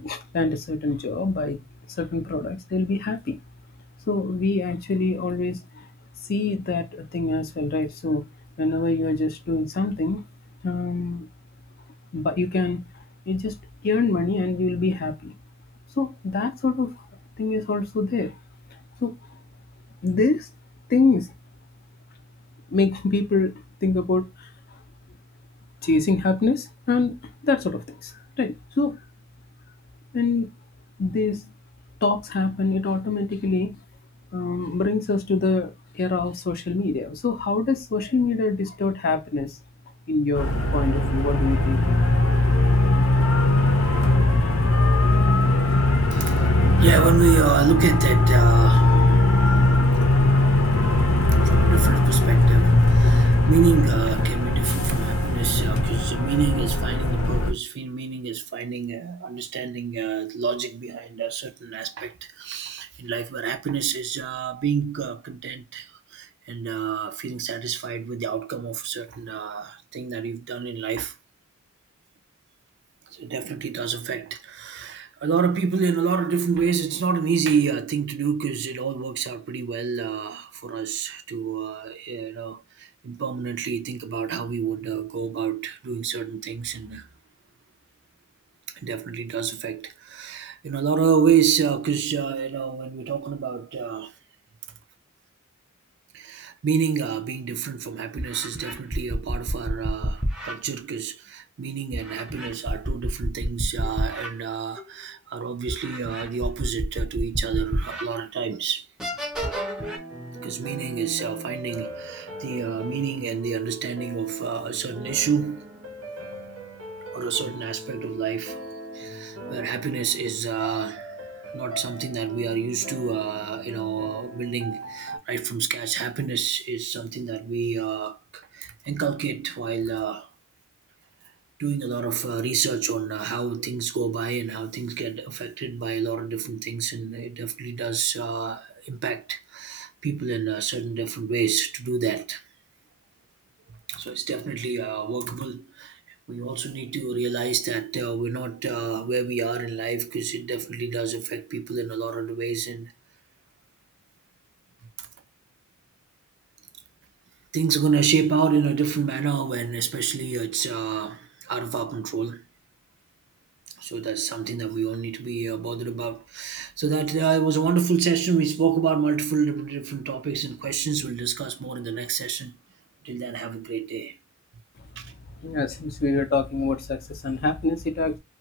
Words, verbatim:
land a certain job, buy certain products, they'll be happy. So we actually always see that thing as well, right? So whenever you are just doing something, um, but you can you just earn money and you will be happy. So that sort of thing is also there. So these things make people think about chasing happiness and that sort of things, right? So when these talks happen, it automatically um, brings us to the era of social media. So how does social media distort happiness in your point of view? What do you think? Yeah, when we uh, look at it uh, from a different perspective, meaning uh, can be different from happiness because meaning is finding the purpose, feel meaning is finding, uh, understanding uh, the logic behind a certain aspect in life, where happiness is uh, being uh, content and uh, feeling satisfied with the outcome of a certain uh, thing that you've done in life. So it definitely does affect a lot of people in a lot of different ways. It's not an easy uh, thing to do because it all works out pretty well uh, for us to, uh, you know, impermanently think about how we would uh, go about doing certain things, and it definitely does affect in a lot of ways. Because uh, you know, when we're talking about uh, meaning uh, being different from happiness is definitely a part of our uh, culture because meaning and happiness are two different things uh, and uh, are obviously uh, the opposite uh, to each other a lot of times because meaning is uh, finding the uh, meaning and the understanding of uh, a certain issue or a certain aspect of life, where happiness is uh, not something that we are used to, uh, you know, building right from scratch. Happiness is something that we uh, inculcate while uh, doing a lot of uh, research on uh, how things go by and how things get affected by a lot of different things, and it definitely does uh, impact people in uh, certain different ways to do that. So it's definitely uh, workable. We also need to realize that uh, we're not uh, where we are in life because it definitely does affect people in a lot of the ways, and things are going to shape out in a different manner when especially it's uh, out of our control. So that's something that we all need to be uh, bothered about. So that uh, it was a wonderful session. We spoke about multiple different different topics and questions. We'll discuss more in the next session. Till then, have a great day. Yeah, since we were talking about success and happiness, it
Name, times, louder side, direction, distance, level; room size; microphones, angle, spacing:
voice 1, 0.0-1.6 2.0-3.4 4.1-5.8 6.3-8.2 8.6-10.2 10.6-11.3 12.1-12.8 13.3-13.6 13.8-15.3 16.0-16.9 17.4-18.3 19.0-19.1 20.0-20.5 20.9-21.3 22.7-24.5 25.8-27.2 27.4-28.1 28.4-29.0 30.1-30.5 31.0-31.5 32.0-33.8 34.3-39.6 40.1-41.8 175.4-178.2, left 3 dB, 45° left, 0.5 m, -25 dB
sound 1, 40.3-57.5, left 1 dB, 85° left, 0.6 m, -19 dB
voice 2, 46.1-46.5 46.8-49.5 51.4-71.1 73.1-87.1 88.7-94.1 96.1-108.9 110.4-115.6 117.1-118.6 118.9-121.1 121.5-130.3 131.6-142.4 143.9-146.0 146.3-152.9 157.5-162.4 163.8-172.6 173.0-174.2 175.0-175.1, right 7 dB, 55° right, 0.4 m, -27 dB
sound 2, 98.2-100.6 101.9-104.3 104.8-104.9 105.7-108.1 108.5-108.6 109.0-110.0, equal, 5° right, 0.5 m, -28 dB
sound 3, 109.8-125.2, right 1 dB, 90° right, 1.0 m, -39 dB
2.7 x 2.2 x 2.8 m
head